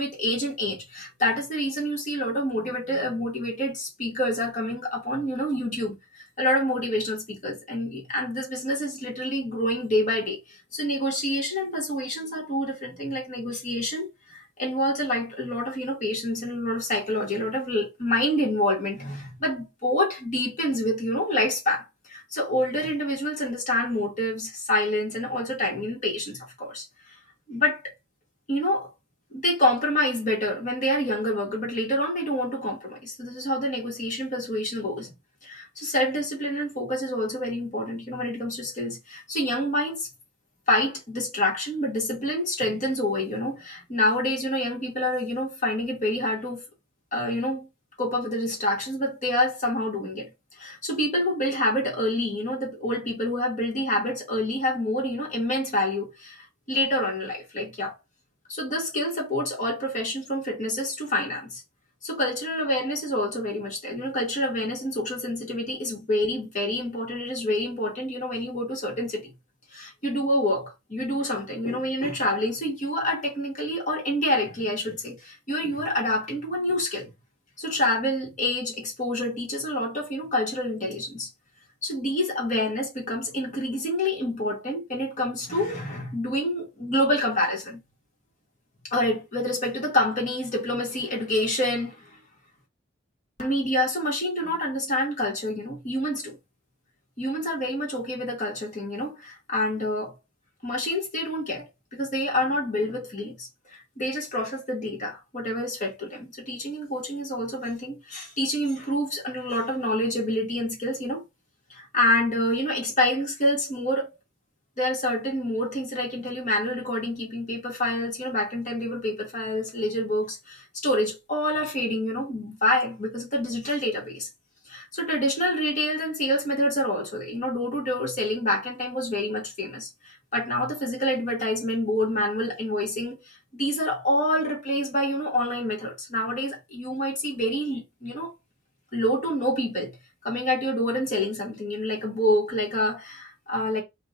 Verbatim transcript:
with age and age. That is the reason you see a lot of motivated uh, motivated speakers are coming upon, you know, YouTube. A lot of motivational speakers, and and this business is literally growing day by day. So negotiation and persuasions are two different things. Like negotiation involves a, like a lot of, you know, patience and a lot of psychology, a lot of l- mind involvement, but both deepens with, you know, lifespan. So older individuals understand motives, silence, and also timing and patience, of course. But you know, they compromise better when they are younger worker, but later on they don't want to compromise. So this is how the negotiation persuasion goes. So self discipline and focus is also very important, you know, when it comes to skills. So young minds fight distraction, but discipline strengthens over, you know. Nowadays, you know, young people are, you know, finding it very hard to, uh, you know, cope up with the distractions, but they are somehow doing it. So people who build habit early, you know, the old people who have built the habits early have more, you know, immense value later on in life. Like, yeah. So this skill supports all profession from fitnesses to finance. So cultural awareness is also very much there. You know, cultural awareness and social sensitivity is very, very important. It is very important, you know, when you go to certain city. You do a work, you do something, you know, when you're traveling. So you are technically or indirectly, I should say, you are you are adapting to a new skill. So travel, age, exposure teaches a lot of, you know, cultural intelligence. So these awareness becomes increasingly important when it comes to doing global comparison, or with respect to the companies, diplomacy, education, media. So machine do not understand culture, you know, humans do. Humans are very much okay with the culture thing, you know, and uh, machines, they don't care because they are not built with feelings. They just process the data, whatever is fed to them. So teaching and coaching is also one thing. Teaching improves a lot of knowledge, ability, and skills, you know, and uh, you know, expiring skills more. There are certain more things that I can tell you: manual recording, keeping paper files. You know, back in time they were paper files, ledger books, storage. All are fading. You know why? Because of the digital database. So traditional retail and sales methods are also there. You know, door-to-door selling back in time was very much famous. But now the physical advertisement, board, manual invoicing, these are all replaced by, you know, online methods. Nowadays, you might see very, you know, low to no people coming at your door and selling something, you know, like a book, like a uh, like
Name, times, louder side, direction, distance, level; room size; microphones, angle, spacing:
voice 1, 0.0-27.1 27.5-27.9 28.5-28.9 29.3-35.1 35.4-40.1 40.7-46.6 47.1-47.7 48.0-50.3 50.6-57.9 58.5-61.6 62.0-69.3 69.7-77.1 77.6-81.3 81.8-87.8 88.9-92.1 93.4-96.4 97.2-100.1 100.6-101.6 101.9-111.2 111.7-114.1 114.8-124.3 124.7-138.3 138.9-139.9 140.2-143.8, left 1 dB, 40° left, 1.6 m, -27 dB
3.6 x 2.6 x 4.2 m
head